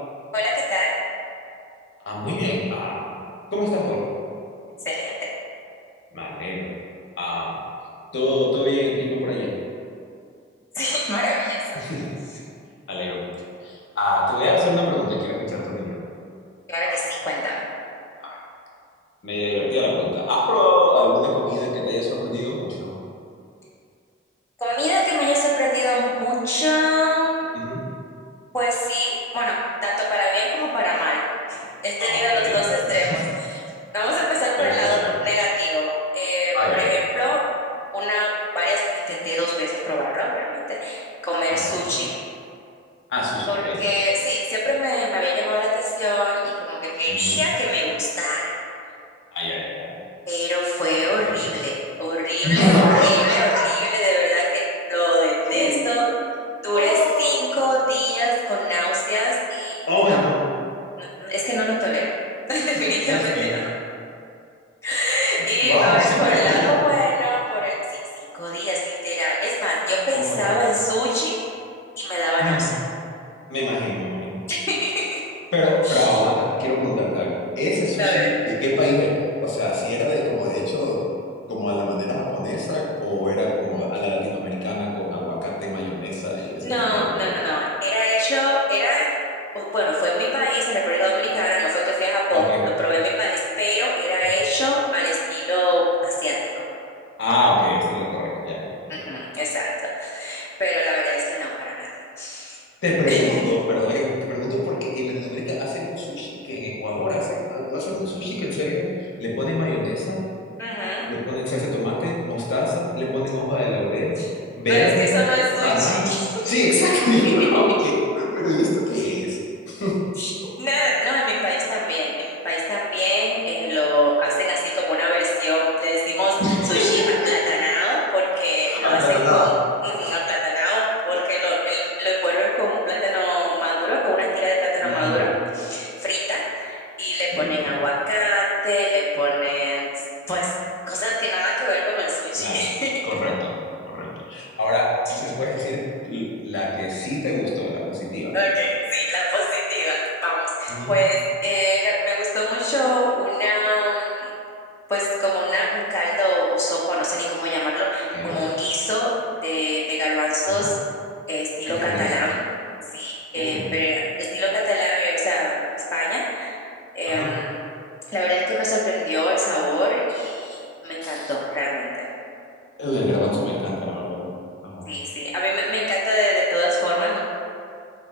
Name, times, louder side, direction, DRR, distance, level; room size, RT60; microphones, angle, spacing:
voice 1, 0.3-1.0 4.8-5.1 10.7-11.8 16.7-17.6 24.6-27.5 28.5-31.2 31.5-33.6 33.9-37.4 37.9-42.1 43.5-48.5 50.3-56.0 56.6-59.8 60.1-60.2 61.0-62.1 62.5-63.7 64.8-67.8 68.3-71.4 72.0-72.8 74.5-75.2 75.8-76.2 78.0-78.3 86.6-89.1 89.5-92.4 92.8-96.4 98.9-99.7 100.0-102.6 103.1-103.4 110.6-111.0 114.2-114.3 114.7-116.2 120.2-120.3 120.6-126.4 126.7-129.0 129.3-129.5 129.8-139.9 140.3-140.5 140.9-143.2 148.3-154.3 154.9-159.1 159.4-160.7 161.3-162.4 162.9-164.0 164.3-166.6 167.0-167.5 168.1-172.1 174.9-177.2, left 1 dB, 15° left, -6 dB, 0.4 m, -23 dB
voice 2, 2.0-3.1 3.5-4.0 6.1-6.7 7.2-7.5 8.1-9.5 11.7-12.1 12.9-13.3 13.6-16.0 16.9-17.0 18.2-18.4 19.2-23.0 27.5-27.8 32.0-32.6 32.9-33.2 34.6-35.2 36.5-36.9 41.5-41.7 43.1-43.8 47.1-47.4 49.3-49.9 51.2-51.5 52.4-53.6 55.4-55.9 56.8-57.4 59.9-60.4 63.0-63.6 65.6-66.8 70.1-70.6 72.4-72.7 73.5-74.4 75.5-81.0 81.5-87.3 92.3-92.6 97.2-99.1 102.8-108.9 109.2-110.2 111.1-114.2 114.6-115.2 115.6-116.2 116.4-119.4 119.7-120.0 126.4-127.3 128.7-129.5 134.8-135.2 137.3-137.7 142.4-142.6 143.0-143.5 143.9-148.3 150.7-150.9 158.1-158.4 160.5-160.7 161.7-162.0 163.3-163.7 167.1-167.3 171.0-171.3 172.8-174.3 174.6-174.9, left 2 dB, 75° left, -2 dB, 0.6 m, -23 dB
3.0 x 2.5 x 3.4 m, 2.4 s
head